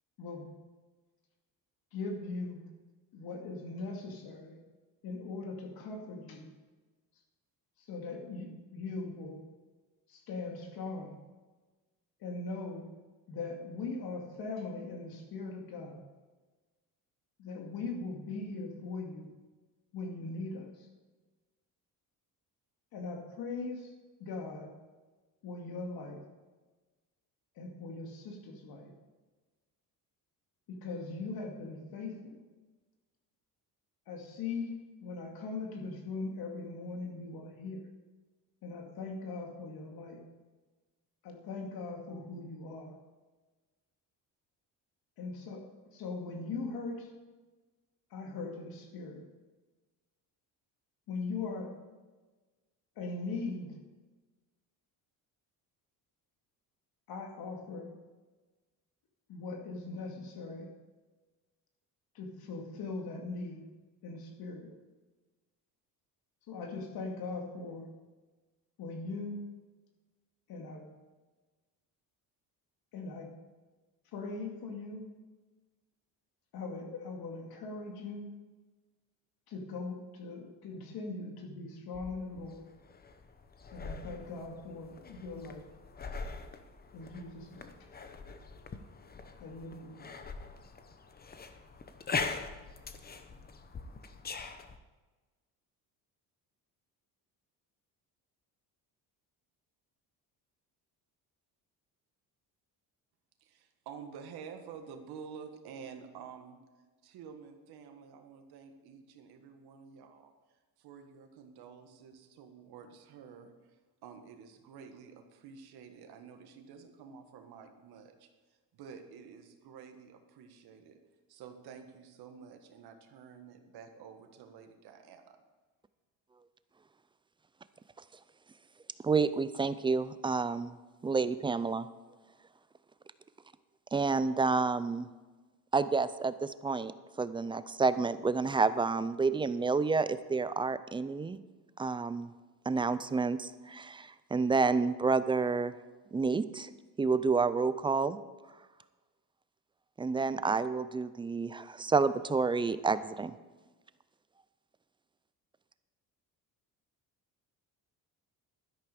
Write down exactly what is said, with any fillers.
will give you what is necessary in order to comfort you so that you, you will stand strong and know that we are family in the Spirit of God, that we will be here for you when you need us. And I praise God for your life and for your sister's life, because you have been faithful. I see when I come into this room every morning, you are here. And I thank God for your life. I thank God for who you are. And so, so when you hurt, I hurt in spirit. When you are in need, I offer what is necessary to fulfill that need in the spirit. So I just thank God for, for you, and I and I pray for you. I will, I will encourage you to go to continue to be strong in the Lord. And I thank God for your life. In Jesus' name. Amen. On behalf of the Bullock and um, Tillman family, I want to thank each and every one of y'all for your condolences towards her. Um, it is greatly appreciated. I know that she doesn't come off her mic much, but it is greatly appreciated. So thank you so much, and I turn it back over to Lady Diana. We we thank you, um, Lady Pamela. And um, I guess at this point, for the next segment, we're going to have um, Lady Amelia, if there are any um, announcements, and then Brother Nate, he will do our roll call, and then I will do the celebratory exiting.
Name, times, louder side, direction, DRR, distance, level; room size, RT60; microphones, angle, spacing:
voice 1, 0.2-0.5 1.9-2.6 3.1-4.6 5.0-6.5 7.8-9.4 10.1-11.2 12.2-12.9 13.3-16.0 17.4-19.3 19.9-20.9 22.9-23.9 24.2-24.7 25.4-26.2 27.6-28.9 30.7-32.4 34.1-37.9 38.6-40.2 41.2-42.9 45.2-45.7 45.9-47.1 48.1-49.2 51.1-51.7 53.0-53.8 57.1-57.9 59.3-60.7 62.1-63.7 64.0-64.7 66.5-67.9 68.8-69.4 70.5-70.9 72.9-73.3 74.1-75.1 76.5-78.3 79.5-82.6 83.7-85.7 86.9-87.9 89.4-90.1, left 3 dB, 70° left, 2 dB, 2.3 m, -40 dB
sound 1, 81.9-94.8, left 4 dB, 25° left, 0.8 m, -42 dB
voice 2, 103.4-106.6 107.0-110.3 110.8-113.5 114.0-118.3 118.7-121.0 121.3-125.4, right 6 dB, 75° right, 6 dB, 1.6 m, -50 dB
voice 3, 129.0-130.8 131.0-131.9 133.9-135.1 135.7-141.4 141.8-142.3 142.7-145.7 146.1-146.7 147.0-148.2 150.0-153.3, right 4 dB, 15° right, 14 dB, 0.3 m, -29 dB
12.0 x 10.5 x 4.9 m, 1.3 s
cardioid pair, 135°, 38 cm